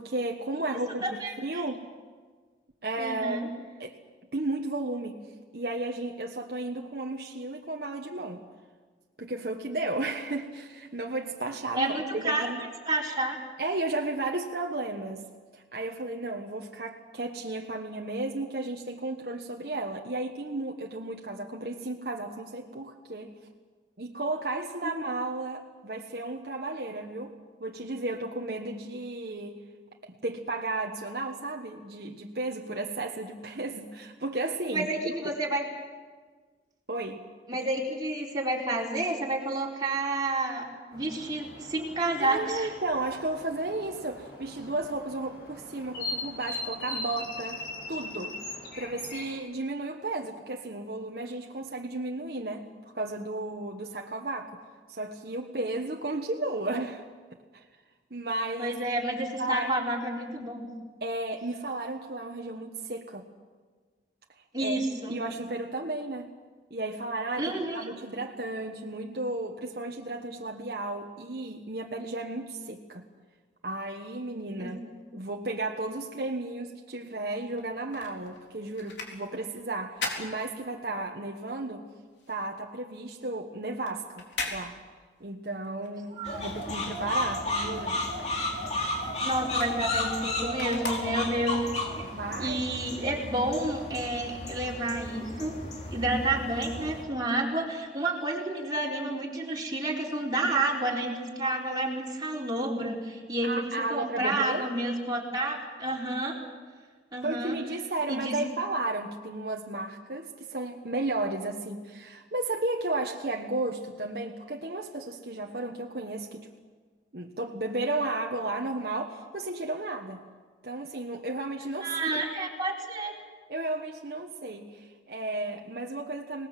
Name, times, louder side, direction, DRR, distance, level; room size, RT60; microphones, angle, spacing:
voice 1, 0.0-1.8 2.8-3.4 3.8-4.0 4.3-5.3 5.5-8.5 9.2-12.6 13.6-15.3 15.5-23.3 24.0-29.6 30.0-35.4 36.9-37.3 42.2-48.4 48.8-52.7 52.9-54.6 54.9-57.0 57.3-57.6 58.1-58.7 59.4-59.7 61.0-63.3 64.6-64.8 65.1-66.3 66.7-73.1 73.6-74.8 75.1-81.9 82.3-84.8 85.2-88.0 92.0-92.6 103.4-104.7 107.2-116.5 117.1-120.2 120.6-122.2 123.5-126.5, right 2 dB, 60° right, 1 dB, 1.3 m, -34 dB
voice 2, 1.0-1.6 3.0-3.5 11.7-12.5 12.9-13.4 24.8-25.0 34.7-35.6 37.5-42.7 58.6-60.7 64.5-65.2 67.4-67.8 74.6-75.0 86.2-86.5 89.2-91.7 91.9-92.1 92.4-95.6 95.9-106.4 107.1-107.6 108.1-108.4 121.8-123.1, right 2 dB, 25° right, -3 dB, 4.2 m, -30 dB
sound 1, 40.9-49.4, left 2 dB, 60° left, 6.7 m, -40 dB
sound 2, 77.5-81.2 81.5-87.5 87.8-91.6 92.1-92.2, left 3 dB, 80° left, 4.0 m, -40 dB
sound 3, 86.2-97.0, left 2 dB, 40° left, 2.9 m, -33 dB
26.0 x 19.5 x 7.5 m, 1.5 s
head